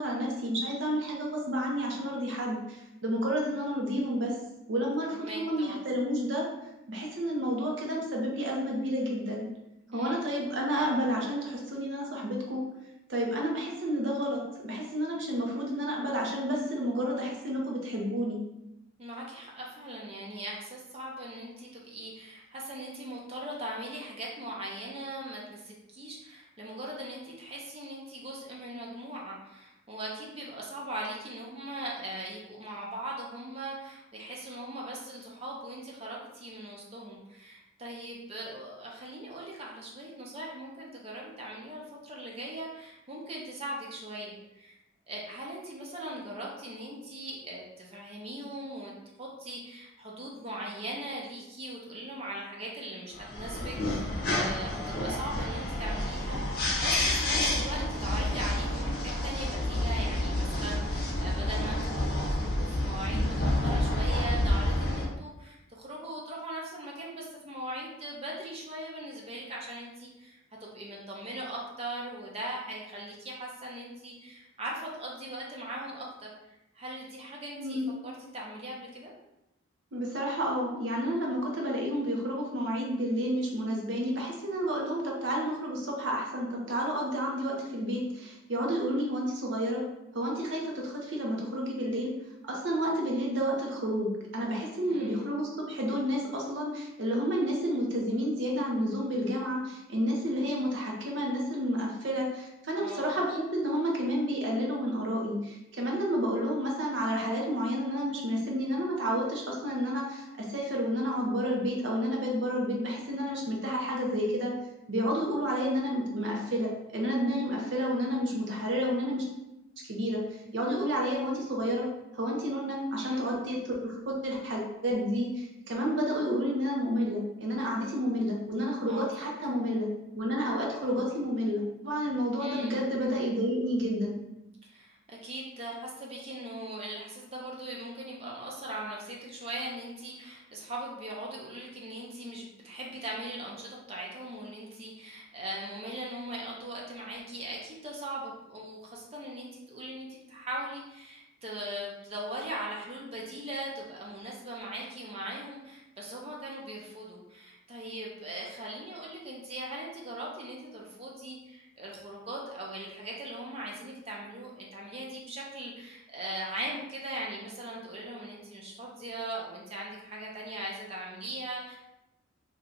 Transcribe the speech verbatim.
على نفسي، مش عايزة أعمل حاجة غصب عني عشان أرضي حد، لمجرد إن أنا أرضيهم بس، ولمّا أرفض فاهماكِ هُم ما طبعًا. يحترموش ده، باحس إن الموضوع كده مسبب لي أزمة كبيرة جدًا. هو أنا إمم. طيب أنا أقبل عشان تحسّوني إن أنا صاحبتكم؟ طيب أنا باحس إن ده غلط، باحس إن أنا مش المفروض إن أنا أقبل عشان بس لمجرد أحس إنكم بتحبوني. معاكِ حق فعلًا، يعني إحساس صعب إن أنتِ تبقي حاسة إن أنتِ مضطرة تعملي حاجات معيّنة ما تناسبكيش، لمجرد إن أنتِ تحسي إن أنتِ جزء من مجموعة، وأكيد بيبقى صعب عليكِ إن هُم آآ يبقوا مع بعض هُم ويحسوا إن هُم بس الصحاب وأنتِ خرجتِ من وسطهم. طيب آآ خلّيني أقول لِك على شوية نصايح ممكن تجربي تعمليها الفترة اللي جاية، ممكن تساعدِك شوية. آآ هل أنتِ مثلًا جرّبتِ إن أنتِ آآ تفهّميهم وتحطّي حدود معيّنة ليكِ وتقولي لهم على الحاجات اللي مش هتناسبِك وهتبقى صعب إن أنتِ تعمليها، بس في نفس الوقت تعرضي عليهم حاجات تانية بديلة، يعني مثلًا آآ بدل ما أنتم كنتم بتخرجوا في مواعيد متأخّرة شوية، تعرضي إن أنتم تخرجوا وتروحوا نفس المكان بس في مواعيد بدري شوية بالنسبة لِك، عشان أنتِ هتبقي متطمنة أكتر، وده هيخلّيكِ حاسة إن أنتِ عارفة تقضّي وقت معاهم أكتر. هل دي حاجة أنتِ إمم. فكرتِ تعمليها قبل كده؟ بصراحة آه، يعني أنا لمّا كنت بالاقيهم بيخرجوا في مواعيد بالليل مش مناسباني، باحس إن أنا باقول لهم طب تعالوا نخرج الصبح أحسن، طب تعالوا قضّي عندي وقت في البيت، يقعدوا يقولوا لي: "هو أنتِ صغيرة؟ هو أنتِ خايفة تتخطفي لمّا تخرجي بالليل؟" أصلًا وقت بالليل ده وقت الخروج، أنا باحس إن اللي إمم. بيخرجوا الصبح دول ناس أصلًا اللي هم الناس الملتزمين زيادة عن اللزوم بالجامعة، الناس اللي هي متحكمة، الناس المقفّلة، فأنا آه. بصراحة باحس إن هم كمان بيقللوا من آرائي. كمان لمّا باقول لهم مثلًا على رحلات معيّنة إن أنا مش مناسبني، إن أنا ما اتعودتش أصلًا إن أنا أسافر وإن أنا أقعد برّه البيت أو إن أنا أبات برّه البيت، باحس إن أنا مش مرتاحة لحاجة زي كده، بيقعدوا يقولوا عليّا إن أنا مت مقفّلة، إن أنا دماغي مقفّلة وإن أنا مش متحرّرة وإن أنا مش مش كبيرة، يقعدوا يقولوا عليّا: "هو أنتِ صغيرة؟ هو أنتِ نونة عشان إمم. تقعدي ترفضي الحاجات دي؟" كمان بدأوا يقولوا لي إن أنا مُمِلّة، إن أنا قعدتي مُمِلّة وإن أنا آه خروجاتي حتى فهمتِك. مُمِلّة وإن أنا أوقات خروجاتي مُمِلّة. طبعًا الموضوع ده إمم. بجد بدأ يضايقني جدًا. أكيد حاسة بيكِ إنه الإحساس ده برضه ممكن يبقى مأثّر على نفسيتِك شوية، إن أنتِ أصحابِك بيقعدوا يقولوا لِك إن أنتِ مش بتحبي تعملي الأنشطة بتاعتهم، وإن أنتِ آآ مُمِلّة إن هُم يقضّوا وقت معاكِ، أكيد ده صعب ب وخاصةً إن أنتِ بتقولي إن أنتِ بتحاولي ت تدوّري على حلول بديلة تبقى مناسبة معاكِ ومعاهم، بس هُم كانوا بيرفضوا. طيب آآ خلّيني أقول لِك أنتِ هل أنتِ جرّبتِ إن أنتِ ترفضي الخروجات أو الحاجات اللي هُم عايزينِك تعملوه تعمليها دي بشكل آآ عام كده، يعني مثلًا تقولي لهم إن أنتِ مش فاضية أو أنتِ عندِك حاجة تانية عايزة تعمليها؟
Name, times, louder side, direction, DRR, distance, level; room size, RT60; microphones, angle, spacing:
voice 1, 0.0-4.3 4.7-6.5 6.9-9.5 9.9-12.6 13.1-18.4 77.6-77.9 79.9-89.8 90.1-92.1 92.5-114.5 114.9-119.3 119.8-120.2 120.5-121.9 122.1-129.9 130.2-134.1, equal, 75° right, -1 dB, 0.8 m, -30 dB
voice 2, 5.1-5.8 9.9-10.2 19.0-44.8 45.1-48.9 49.2-79.1 94.8-95.2 102.8-103.1 122.9-123.2 128.9-129.4 132.4-132.8 134.7-171.8, right 1 dB, 30° right, -2 dB, 0.6 m, -40 dB
sound 1, 53.2-65.1, left 1 dB, 55° left, 0.6 m, -29 dB
2.7 x 2.3 x 3.8 m, 0.91 s
head